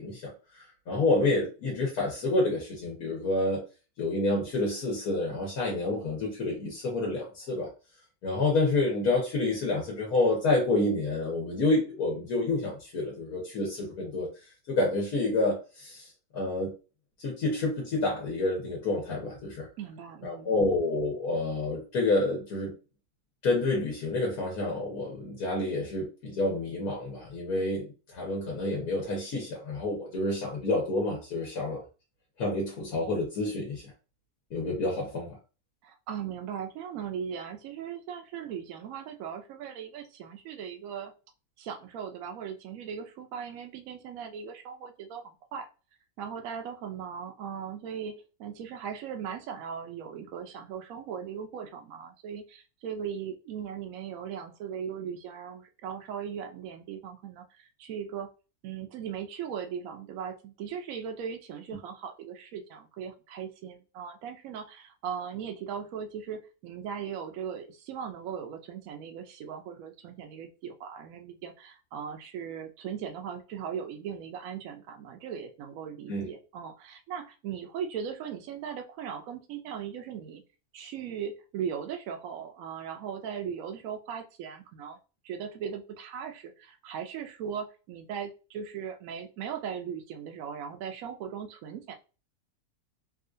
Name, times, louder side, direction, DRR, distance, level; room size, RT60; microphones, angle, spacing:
voice 1, 0.0-3.6 4.0-7.7 8.2-14.3 14.7-16.1 16.3-16.7 17.2-19.7 20.2-22.7 23.4-31.8 32.4-33.8 34.5-35.3 76.1-76.2, left 2 dB, 75° left, -2 dB, 1.5 m, -28 dB
voice 2, 19.8-20.5 35.8-41.1 41.6-45.2 45.5-45.7 46.2-58.3 58.6-80.4 80.7-85.0 85.2-91.9, right 7 dB, 70° right, 5 dB, 0.9 m, -38 dB
3.6 x 2.4 x 2.5 m, 0.33 s
omnidirectional pair, 1.6 m